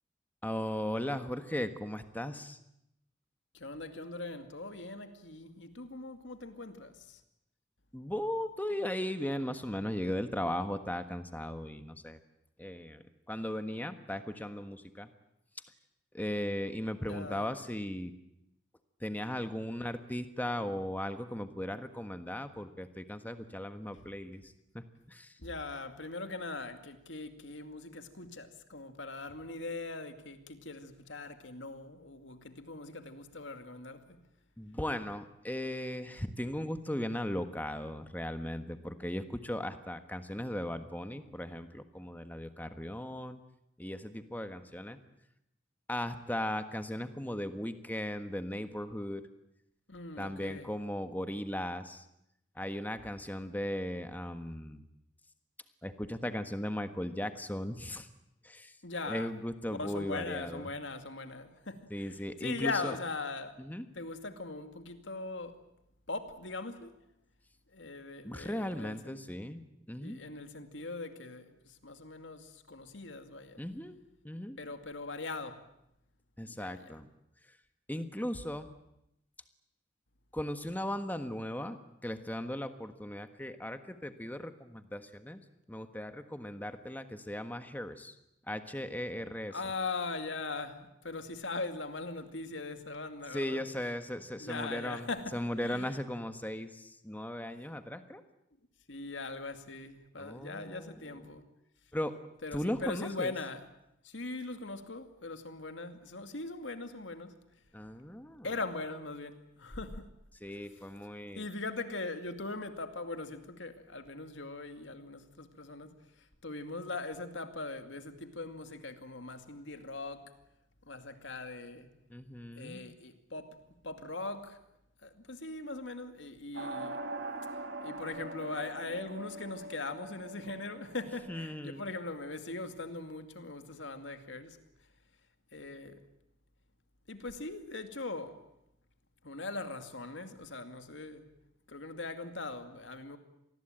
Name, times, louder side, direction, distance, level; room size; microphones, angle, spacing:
voice 1, 0.4-2.6 7.9-12.2 12.6-15.1 16.1-18.1 19.0-25.3 34.6-43.4 43.8-45.0 45.9-49.2 50.2-52.1 52.5-54.8 55.8-58.1 58.4-58.8 59.1-60.7 61.9-62.9 63.6-63.9 68.2-70.2 73.6-74.0 74.2-74.6 76.4-77.1 77.9-78.7 80.3-81.8 82.0-85.4 85.7-88.2 88.5-89.6 93.3-98.2 100.2-101.3 101.9-102.2 102.5-103.3 107.7-108.5 110.4-111.4 122.1-122.9 131.3-131.8, left 1 dB, 10° left, 1.4 m, -37 dB
voice 2, 3.5-7.2 17.1-17.5 23.9-24.0 25.4-34.2 49.9-50.7 58.8-59.3 59.7-63.5 63.9-65.6 66.1-66.9 67.7-69.2 70.0-73.6 74.6-75.6 76.5-77.0 89.5-93.6 94.4-95.9 98.9-101.4 102.4-103.7 104.0-107.4 108.4-110.1 111.3-120.3 120.9-121.9 122.6-124.6 125.0-127.0 127.8-134.6 135.5-136.0 137.1-138.4 139.2-141.3 141.7-143.2, left 3 dB, 85° left, 2.3 m, -41 dB
sound 1, 126.5-131.5, right 2 dB, 70° right, 2.3 m, -42 dB
26.5 x 20.0 x 8.9 m
head